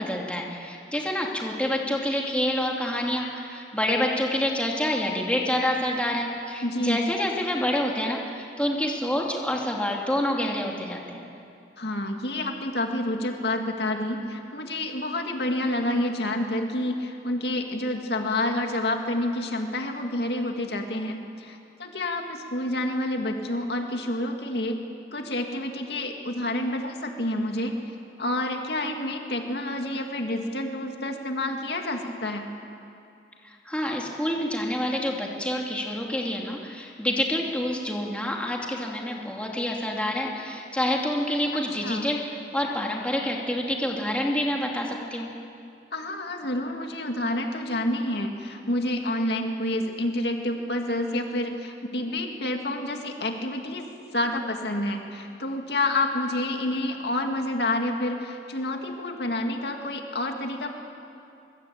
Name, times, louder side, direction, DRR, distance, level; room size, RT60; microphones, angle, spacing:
voice 1, 0.0-11.2 33.4-42.2 42.5-45.3, left 1 dB, 5° left, -1 dB, 2.7 m, -27 dB
voice 2, 6.6-7.0 11.8-24.8 25.1-27.7 28.2-32.4 41.5-42.1 45.9-60.7, left 1 dB, 65° left, 3 dB, 2.3 m, -28 dB
24.5 x 22.5 x 8.8 m, 2.6 s
head